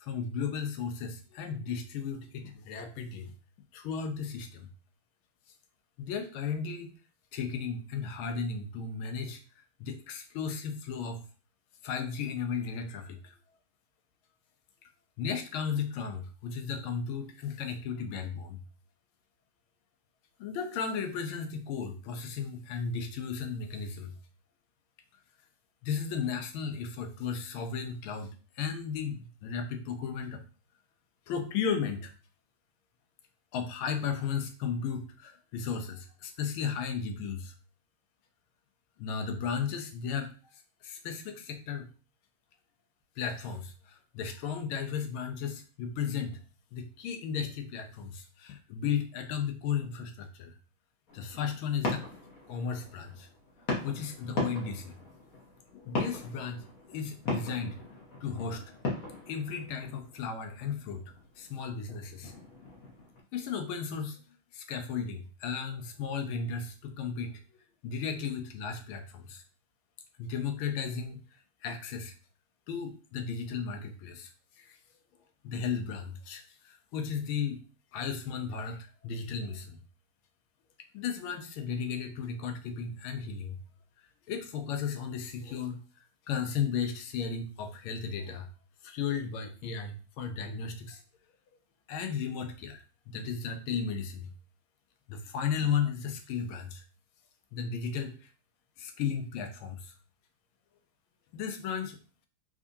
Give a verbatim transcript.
from global sources and distribute it rapidly throughout the system. They are currently thickening and hardening to manage the explosive flow of five G enabled data traffic. Next comes the trunk, which is the compute and connectivity backbone. The trunk represents the core processing and distribution mechanism. This is the national effort towards sovereign cloud and the rapid procurement procurement of high performance compute resources, especially high end G P Us. Now the branches they have specific sector platforms. The strong diverse branches represent the key industry platforms built atop the core infrastructure. The first one is the commerce branch, which is the O N D C. This branch is designed to host every type of flower and fruit, small businesses. It's an open source scaffolding allowing small vendors to compete directly with large platforms, democratizing access to the digital marketplace. The health branch, which is the Ayushman Bharat Digital Mission. This branch is dedicated to record keeping and healing. It focuses on the secure, consent based sharing of health data fueled by A I for diagnostics and remote care, that is the telemedicine. The final one is the skill branch, the digital skilling platforms. This branch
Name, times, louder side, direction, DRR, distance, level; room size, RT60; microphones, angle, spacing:
voice 1, 0.0-3.3 3.7-4.7 6.0-6.9 7.3-11.2 11.8-13.4 15.2-18.6 20.4-24.1 25.8-30.4 31.3-32.1 33.5-37.5 39.0-41.9 43.2-46.4 46.7-50.5 51.1-52.1 52.5-53.3 53.8-54.9 55.7-57.8 58.2-58.6 59.3-61.0 61.4-62.3 63.3-64.2 64.5-67.4 67.8-69.4 70.2-71.2 71.6-72.1 72.7-74.3 74.6-74.8 75.4-77.6 77.9-79.8 80.9-83.6 84.3-85.8 86.3-88.5 88.8-91.0 91.9-94.3 95.1-96.8 97.5-98.3 98.8-99.9 101.3-102.0, left 6 dB, 80° left, 6 dB, 1.5 m, -35 dB
sound 1, 51.1-63.2, left 3 dB, 45° left, 1.3 m, -39 dB
3.7 x 3.6 x 2.6 m, 0.36 s
omnidirectional pair, 2.4 m